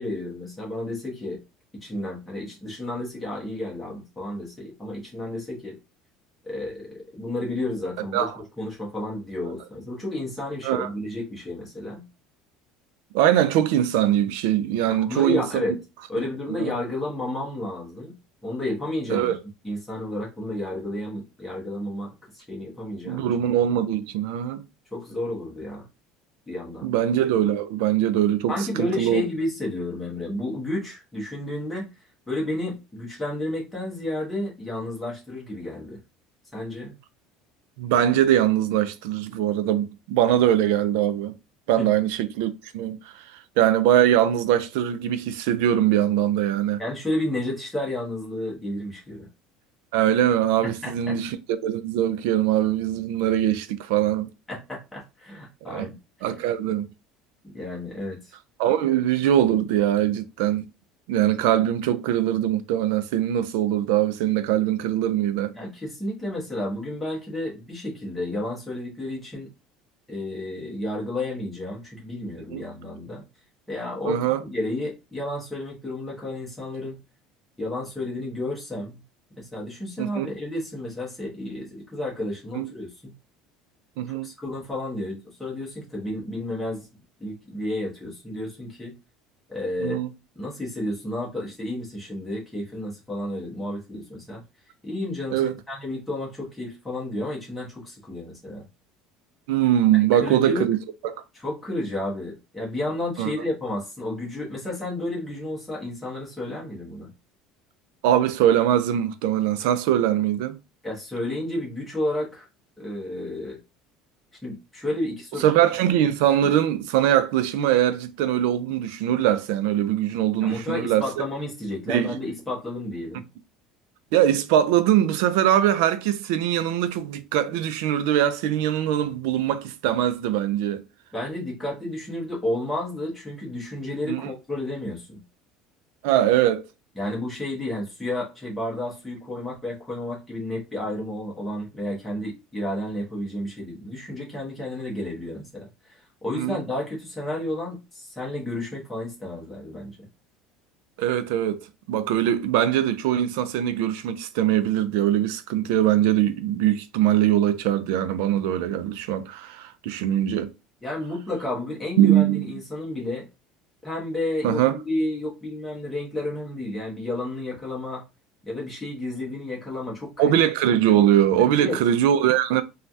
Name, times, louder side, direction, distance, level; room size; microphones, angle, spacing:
voice 1, 0.0-1.4 1.8-5.8 6.4-12.0 14.9-15.8 16.1-18.1 18.4-19.3 19.6-23.3 24.9-25.9 26.5-27.0 28.5-31.9 32.3-36.0 36.5-36.9 41.8-41.9 46.8-49.3 50.6-51.2 54.5-56.3 57.5-58.4 65.5-69.5 70.1-73.2 73.7-77.0 77.6-79.0 79.4-83.1 84.2-86.9 87.2-88.9 89.5-90.0 90.3-94.4 94.8-98.6 100.0-100.7 101.3-107.1 110.8-112.5 112.8-113.6 114.4-115.4 120.4-123.2 131.1-135.2 137.0-150.0 160.8-163.3 163.8-168.0 168.4-170.3 171.5-171.8, left 1 dB, 5° left, 1.0 m, -31 dB
voice 2, 13.1-15.6 16.5-16.7 19.1-19.4 23.1-24.6 26.8-29.2 37.8-41.3 41.7-46.8 49.9-54.3 55.6-55.9 56.2-56.9 58.6-60.7 61.1-65.5 72.5-72.6 74.1-74.4 80.0-80.3 82.5-82.7 84.0-84.3 89.8-90.1 95.3-95.5 99.5-100.8 101.0-101.2 103.2-103.3 108.0-110.6 115.4-121.2 121.9-122.2 124.1-130.8 134.1-134.2 136.0-136.6 146.3-146.6 151.0-160.5 162.0-162.5 164.4-164.8 170.2-172.6, right 11 dB, 80° right, 0.4 m, -22 dB
3.2 x 2.3 x 2.6 m
cardioid pair, 175°, 0 cm